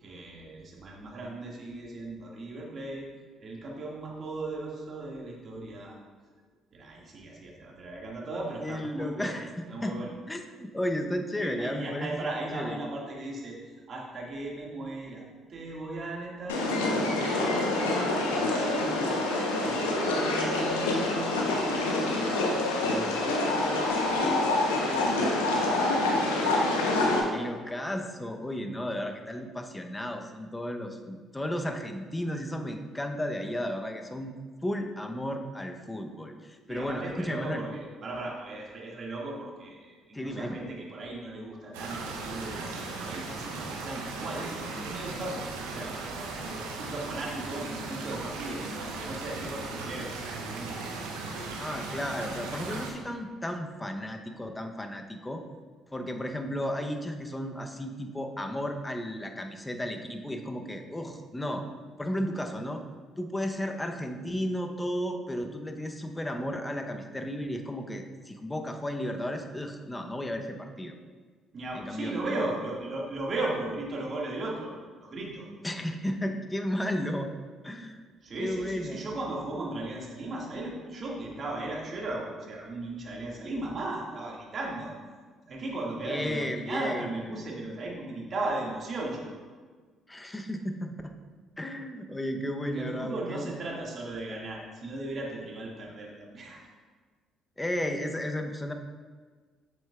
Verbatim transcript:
que es el más grande sigue siendo River Plate, el campeón más poderoso de la historia. Ahí sigue así, o sea, no te la voy a cantar toda, pero está muy, bueno, está muy bueno. Oye, está chévere. Ahí, ahí, ahí, para, ahí chévere. Hay una parte que dice, hasta que me muera, te voy a alentar. Oye, no, de verdad que tan apasionados son todos los, todos los argentinos y eso me encanta de allá, de verdad que son full amor al fútbol. Pero bueno, escúchame, Manuel. Para, para, es, es re loco porque sí, hay gente que por ahí no le gusta tanto. ¿Cuál es? Muchos fanáticos, muchos partidos, no sé, Ah, claro, pero por ejemplo no soy tan, tan fanático, tan fanático. Porque, por ejemplo, hay hinchas que son así tipo amor a la camiseta, al equipo, y es como que, uff, no. Por ejemplo, en tu caso, ¿no? Tú puedes ser argentino, todo, pero tú le tienes súper amor a la camiseta de River y es como que si Boca juega en Libertadores, uff, no, no voy a ver ese partido. Ya, sí, lo veo, lo, lo, lo veo, pero grito los goles del otro, los grito. ¡Qué malo! Sí, Qué sí, bueno. sí, sí, yo cuando jugué contra Alianza Lima, ¿sabes? Yo gritaba, era, yo era, o sea, un hincha de Alianza Lima, más, estaba gritando. Es que cuando me eh, nada, me puse, pero ¿sabes? Gritaba de emoción yo. Oye, qué bueno, ¿verdad? No se trata solo de ganar, sino de ver a tu rival perder también. ¡Ey! Eso, eso suena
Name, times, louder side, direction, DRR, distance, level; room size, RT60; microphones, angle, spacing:
voice 1, 0.0-3.1 3.4-6.0 6.7-9.4 9.7-10.1 11.4-26.3 26.8-27.2 36.7-44.5 44.8-50.1 50.4-50.8 71.5-74.7 75.0-75.5 78.2-84.9 85.5-89.4 92.6-96.6, right 2 dB, 50° right, -3 dB, 1.9 m, -37 dB
voice 2, 8.6-10.0 10.3-12.2 12.5-12.8 27.0-34.3 34.6-37.6 40.1-40.6 51.6-55.4 55.9-61.6 62.0-62.8 63.2-71.0 71.7-72.5 75.6-77.3 77.6-78.0 78.4-79.1 86.0-87.1 90.1-91.1 91.6-93.5 97.6-98.7, equal, 15° left, 4 dB, 0.8 m, -34 dB
sound 1, 16.5-27.2, left 2 dB, 90° left, 0.9 m, -26 dB
sound 2, 41.7-52.9, right 3 dB, 85° right, 0.9 m, -37 dB
7.8 x 7.3 x 2.4 m, 1.5 s
hypercardioid pair, 55°, 0 cm